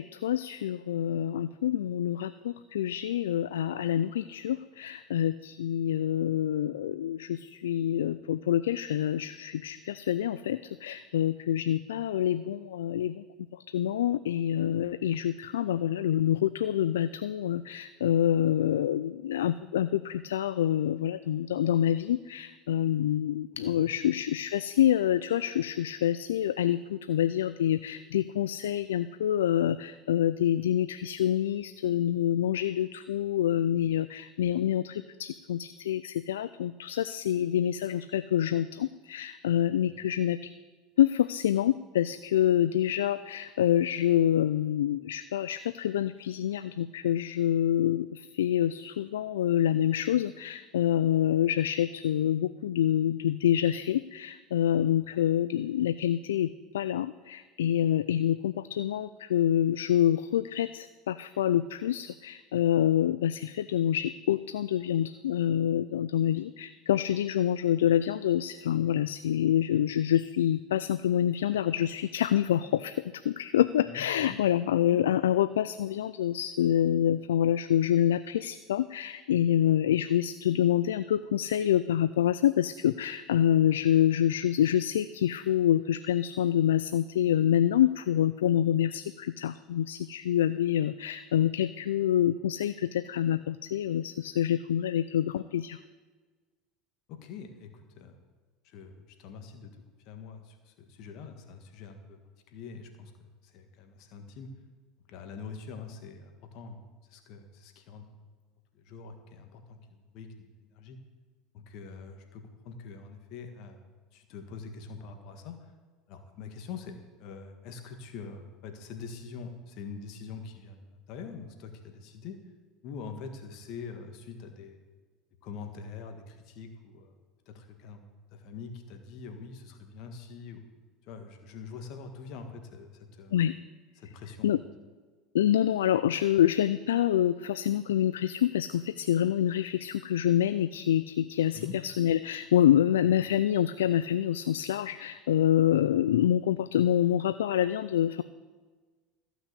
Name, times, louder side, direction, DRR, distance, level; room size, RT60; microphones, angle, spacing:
voice 1, 0.0-13.2 13.5-40.5 41.0-73.0 73.2-95.8 133.3-133.5 134.4-134.6 135.3-148.2, left 11 dB, 90° left, 14 dB, 0.3 m, -27 dB
voice 2, 23.5-23.9 55.1-55.2 73.8-74.4 74.9-75.0 97.1-98.2 98.6-102.2 102.5-104.5 105.1-106.8 107.1-108.1 108.7-111.0 111.5-113.8 114.1-115.6 116.1-122.4 122.8-124.8 125.4-127.1 127.4-130.7 131.0-133.3 134.0-134.5 141.5-141.8 143.2-143.3, left 5 dB, 65° left, 6 dB, 1.7 m, -44 dB
15.0 x 6.1 x 8.2 m, 1.4 s
hypercardioid pair, 90°, 0 cm